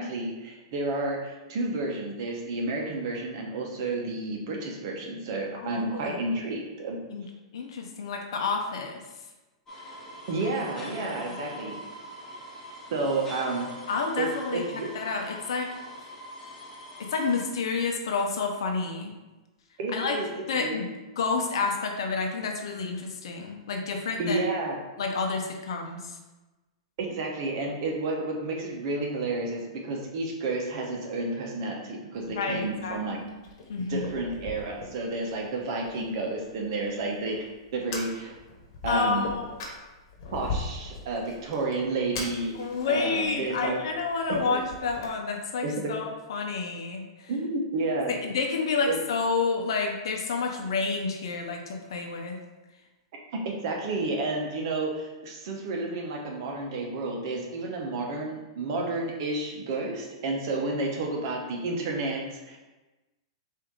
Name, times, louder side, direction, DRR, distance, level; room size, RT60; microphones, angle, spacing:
voice 1, 0.0-7.0 10.3-11.8 12.9-13.7 14.2-14.9 19.8-20.8 24.2-24.8 27.0-33.2 33.9-37.4 37.7-38.3 38.8-39.3 40.3-43.8 44.3-44.6 45.6-45.9 47.3-48.2 48.9-49.0 53.3-62.6, right 2 dB, 55° right, 0 dB, 1.0 m, -31 dB
voice 2, 5.6-6.2 7.1-7.2 7.5-9.0 10.8-11.4 13.9-14.6 14.9-15.7 17.0-19.1 19.9-20.2 20.5-20.9 21.2-24.4 25.0-26.2 32.3-33.0 33.7-34.1 38.9-39.6 42.6-47.3 48.1-52.4, left 4 dB, 70° left, 2 dB, 0.8 m, -29 dB
sound 1, 9.7-17.4, equal, 15° left, 1.2 m, -43 dB
Fire, 32.1-45.1, left 3 dB, 55° left, 1.2 m, -41 dB
4.4 x 2.8 x 3.8 m, 1.1 s
hypercardioid pair, 115°, 3 cm